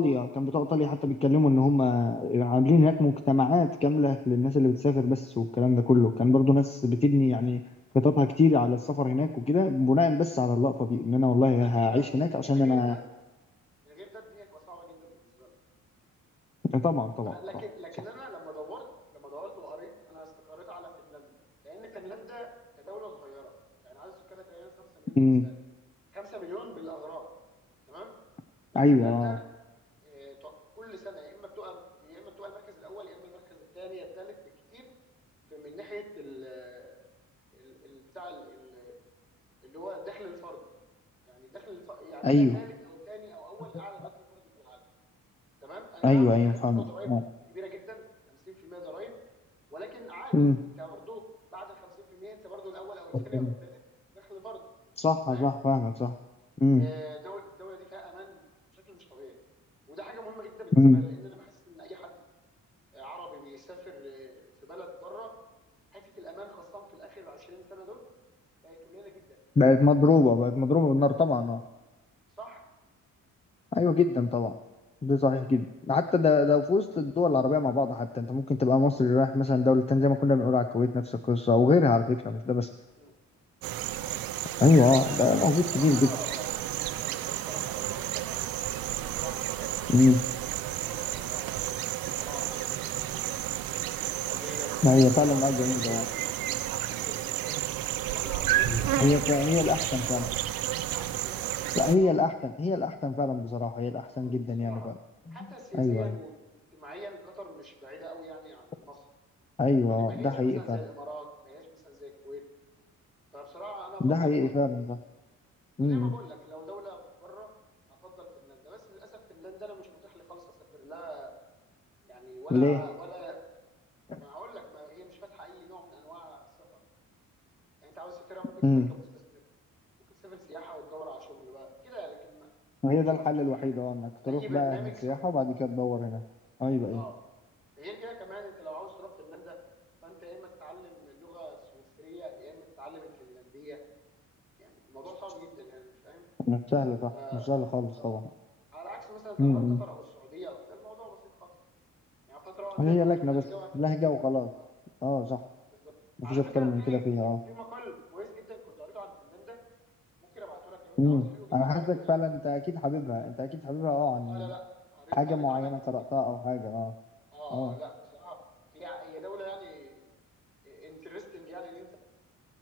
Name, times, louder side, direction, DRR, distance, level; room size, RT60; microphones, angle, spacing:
voice 1, 0.0-7.6 7.9-12.9 16.7-17.3 25.2-25.5 28.7-29.4 42.2-42.6 46.0-47.2 50.3-50.6 53.1-53.5 55.0-56.1 56.6-56.9 60.8-61.0 69.6-71.6 73.7-74.5 75.0-82.7 84.6-86.1 89.9-90.2 94.8-96.0 98.7-100.2 101.8-104.9 105.8-106.1 109.6-110.8 114.0-115.0 115.8-116.1 122.5-122.8 124.1-124.2 128.6-128.9 132.8-134.8 135.0-136.2 136.6-137.0 146.5-147.1 147.5-148.2 149.4-149.8 152.8-153.4 153.7-154.5 155.0-155.4 156.3-157.4 161.0-161.3 161.5-164.4 165.2-166.9 167.5-167.7, left 3 dB, 20° left, 11 dB, 0.5 m, -24 dB
voice 2, 11.5-12.2 12.4-13.0 13.8-15.5 17.3-18.9 19.1-21.4 21.6-22.5 22.8-23.5 23.8-25.5 26.1-27.3 27.9-28.1 28.8-29.4 30.0-34.4 34.7-34.9 35.5-37.0 37.5-38.9 39.6-40.6 41.3-44.8 45.6-47.1 47.5-49.1 49.7-50.5 50.8-51.2 51.5-53.8 54.1-54.6 55.3-55.5 56.7-58.4 58.7-59.4 59.9-62.2 62.9-65.3 65.9-68.0 68.6-69.4 72.4-72.6 83.0-83.2 85.0-86.5 87.2-88.4 88.8-89.9 90.8-93.2 94.2-96.5 96.9-97.6 98.1-100.3 100.9-102.1 104.1-104.9 105.3-106.3 106.7-109.0 109.9-112.4 113.3-114.5 115.8-117.5 118.0-121.3 122.0-123.4 124.1-126.5 127.8-129.4 130.2-132.5 133.1-133.7 134.3-135.1 136.9-137.2 137.8-139.6 140.0-143.8 144.6-146.2 147.0-147.5 147.9-148.2 148.7-151.5 152.3-153.7 154.0-154.1 154.6-154.7 155.7-155.9 156.2-157.0 157.5-159.6 160.3-162.1 164.2-164.6 164.9-165.7 166.1-166.2 167.3-168.4 168.7-170.1 170.6-172.0, equal, ahead, -1 dB, 3.8 m, -45 dB
sound 1, 83.6-102.0, right 13 dB, 85° right, 0.6 m, -32 dB
21.5 x 7.7 x 3.0 m, 1.1 s
cardioid pair, 75°, 34 cm